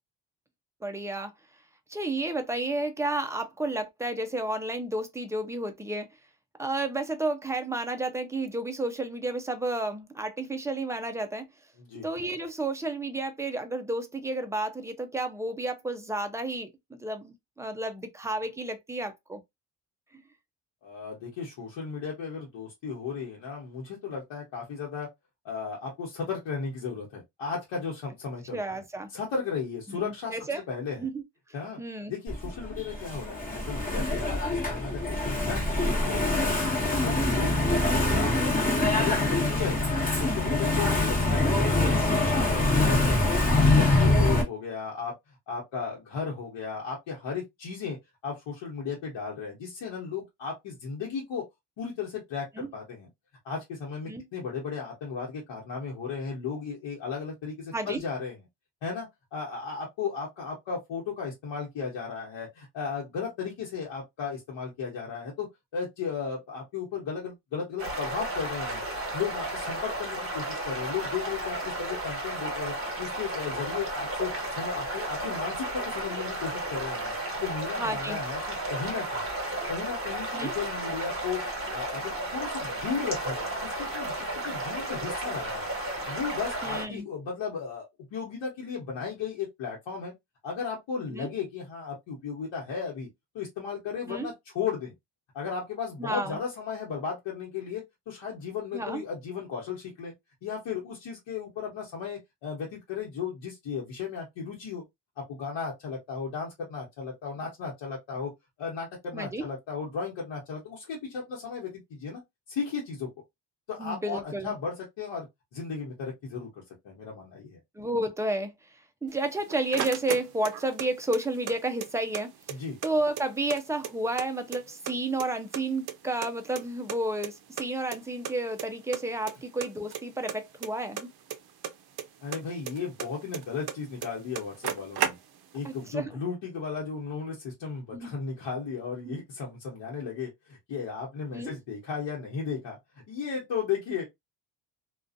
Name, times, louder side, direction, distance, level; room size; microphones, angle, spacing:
voice 1, 0.8-1.3 1.9-6.1 6.6-11.4 12.0-19.4 28.5-29.1 29.9-30.6 31.0-31.2 31.8-32.1 36.5-36.7 40.8-41.0 43.1-43.4 52.6-52.7 54.1-54.2 57.7-58.0 77.7-78.2 80.3-80.5 86.6-87.1 91.1-91.3 94.1-94.3 96.0-96.4 98.7-99.0 109.1-109.5 113.8-114.5 117.8-118.5 119.0-122.3 122.8-131.1 135.6-136.1 137.9-138.1 139.1-139.2 141.3-141.6, right 2 dB, 5° right, 0.4 m, -31 dB
voice 2, 11.8-12.1 20.8-25.1 25.4-28.8 29.1-30.4 30.7-31.1 31.5-31.8 32.1-35.6 36.0-37.8 38.0-38.3 38.6-39.8 40.1-42.0 42.3-45.1 45.5-48.0 48.2-51.4 51.8-53.1 53.4-58.4 58.8-65.5 65.7-68.8 69.1-77.1 77.4-79.3 79.7-81.4 81.7-84.1 84.4-85.7 86.1-87.9 88.1-90.1 90.4-93.1 93.3-94.9 95.3-100.1 100.4-104.8 105.2-108.3 108.6-112.2 112.5-113.1 113.7-115.3 115.5-117.6 122.5-122.8 132.2-135.2 135.5-142.8 143.1-144.0, left 6 dB, 80° left, 1.0 m, -35 dB
Engine / Mechanisms, 32.3-44.4, left 2 dB, 20° left, 1.2 m, -24 dB
sound 1, 67.8-86.9, right 1 dB, 30° right, 1.3 m, -33 dB
sound 2, 119.1-120.9 121.1-122.2 122.5-122.6 122.8-124.3 124.5-125.3 125.5-127.0 127.2-127.3 127.6-127.7 127.9-128.7 128.9-129.3 129.6-132.0 132.3-133.8 134.0-134.1 134.3-135.6, right 9 dB, 60° right, 0.5 m, -34 dB
2.4 x 2.3 x 2.5 m
cardioid pair, 100°, 43 cm